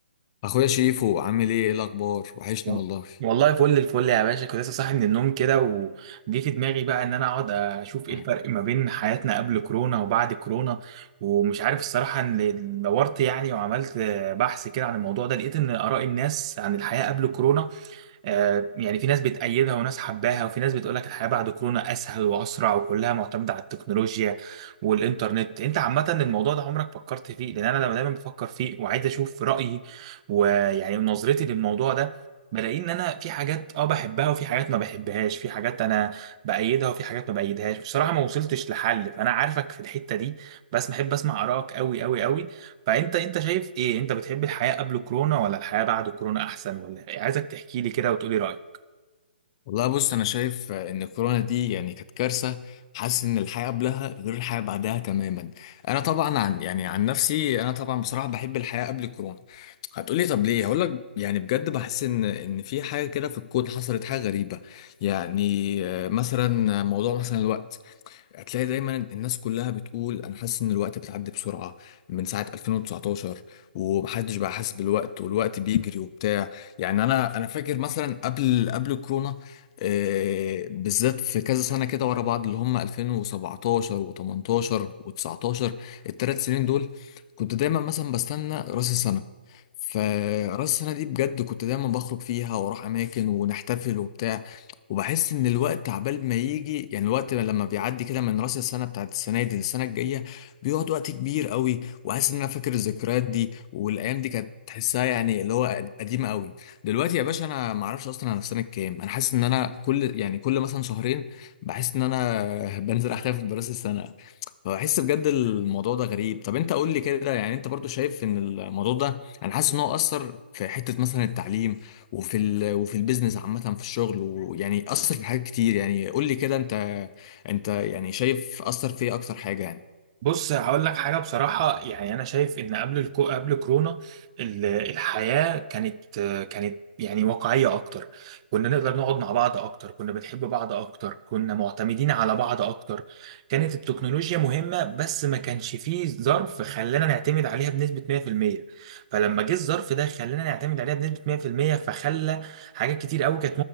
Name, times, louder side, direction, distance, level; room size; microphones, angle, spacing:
voice 1, 0.4-3.2 8.1-8.2 49.7-89.2 89.5-89.6 89.9-94.6 94.9-114.3 114.6-129.8, left 12 dB, 30° left, 0.4 m, -27 dB
voice 2, 3.2-32.1 32.5-48.6 130.2-153.6, right 11 dB, 30° right, 0.3 m, -26 dB
20.0 x 6.7 x 3.8 m
hypercardioid pair, 145°, 6 cm